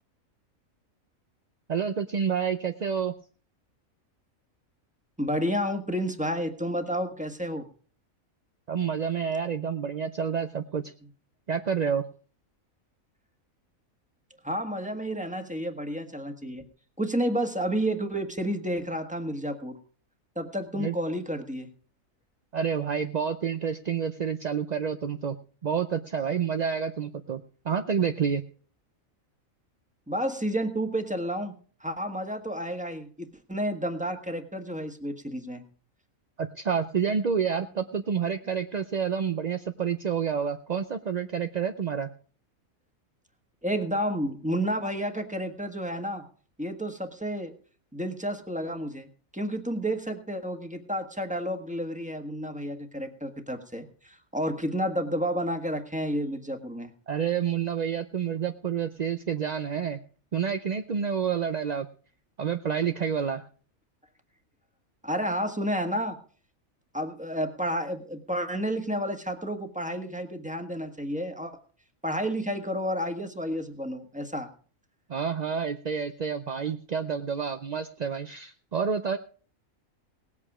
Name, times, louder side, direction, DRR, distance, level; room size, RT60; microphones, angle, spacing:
voice 1, 1.7-3.1 8.7-10.9 11.5-12.0 20.8-20.9 22.5-25.4 25.6-28.4 36.4-42.1 57.1-60.0 60.3-61.9 62.4-63.4 75.1-79.2, right 7 dB, 45° right, 7 dB, 0.5 m, -29 dB
voice 2, 5.2-7.7 14.4-16.6 17.0-19.8 20.3-21.7 30.1-35.6 43.6-46.2 46.6-47.5 47.9-49.1 49.3-56.9 65.0-66.2 66.9-71.5 72.0-74.5, equal, 5° right, 5 dB, 1.5 m, -31 dB
18.5 x 8.5 x 4.9 m, 0.42 s
omnidirectional pair, 1.4 m